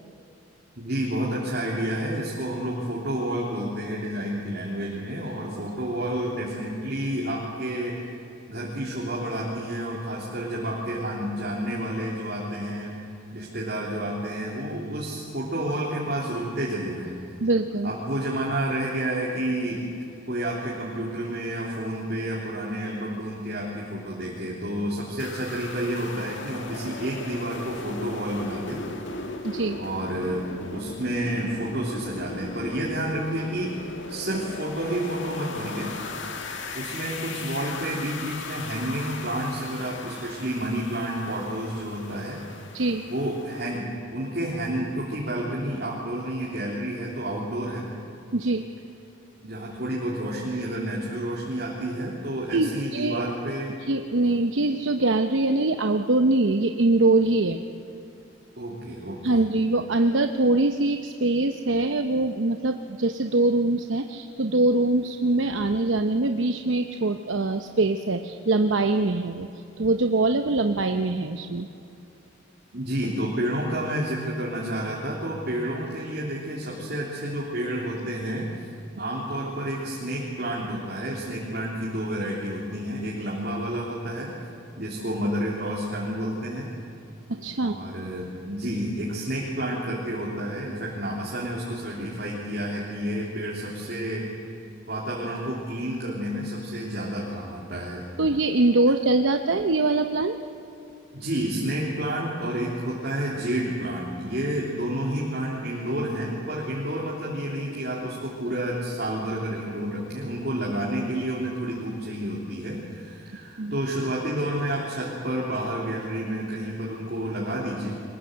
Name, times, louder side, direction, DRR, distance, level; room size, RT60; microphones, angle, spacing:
voice 1, 0.8-8.1 8.5-13.0 13.3-17.2 17.8-19.9 20.3-28.8 29.8-33.8 34.1-35.9 36.7-42.4 43.1-47.9 49.4-53.7 58.6-59.4 72.7-78.7 79.0-84.3 84.8-86.7 87.6-94.3 94.9-98.0 101.1-117.9, right 1 dB, 55° right, -4 dB, 3.2 m, -30 dB
voice 2, 17.4-17.9 29.4-29.8 42.7-43.0 48.3-48.7 52.5-53.2 53.9-57.6 59.2-69.5 69.8-71.7 87.3-87.8 98.2-100.4 113.6-113.8, right 2 dB, 80° right, 6 dB, 0.8 m, -23 dB
noise sweep, 25.2-43.8, left 3 dB, 70° left, 1.9 m, -37 dB
23.5 x 20.0 x 8.0 m, 2.7 s
head